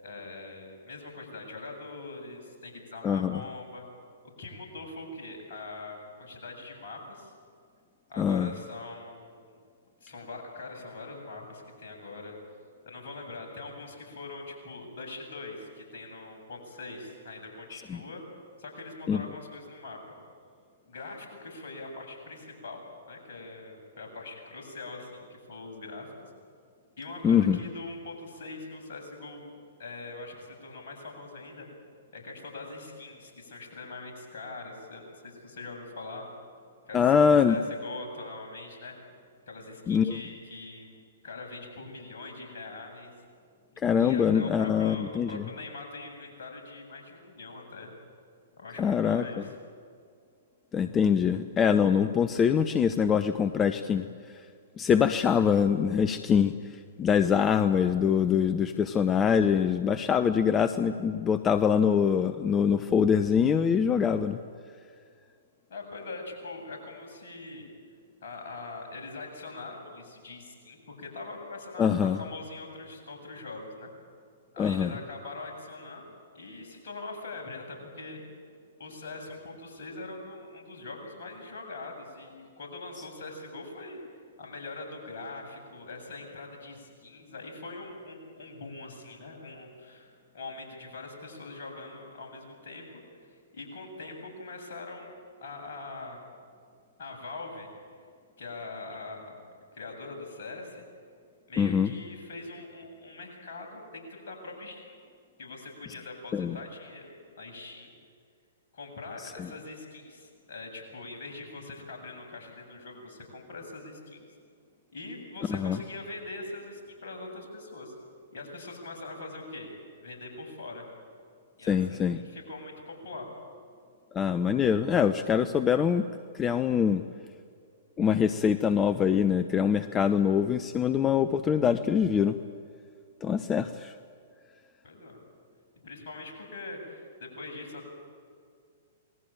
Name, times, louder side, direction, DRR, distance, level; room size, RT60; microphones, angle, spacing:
voice 1, 0.0-3.8 4.4-7.3 8.1-9.6 10.0-12.4 12.9-18.2 18.6-20.1 20.9-26.3 27.0-29.4 29.8-31.7 32.1-36.3 36.9-37.0 37.3-38.9 39.5-40.9 41.2-43.1 43.7-47.9 48.6-49.5 65.7-67.7 68.2-73.9 74.5-78.2 78.8-95.1 95.4-96.2 97.0-97.7 98.4-99.5 99.7-100.8 101.5-104.9 105.4-107.9 108.7-114.3 114.9-117.9 118.3-119.7 120.0-120.8 121.6-123.3 134.8-135.2 135.8-137.9, left 3 dB, 55° left, 2 dB, 7.7 m, -42 dB
voice 2, 3.0-3.4 8.2-8.5 17.9-18.0 19.1-19.2 27.2-27.6 36.9-37.6 39.9-40.2 43.8-45.4 48.8-49.2 50.7-54.1 54.3-54.4 54.8-64.4 71.8-72.2 74.6-74.9 101.6-101.9 106.3-106.6 109.2-109.5 115.5-115.8 121.7-122.2 124.1-126.0 126.3-127.0 128.0-132.3 133.2-133.9, left 7 dB, 20° left, 11 dB, 0.9 m, -24 dB
28.0 x 20.5 x 9.0 m, 2.3 s
figure-of-eight pair, 115°, 0 cm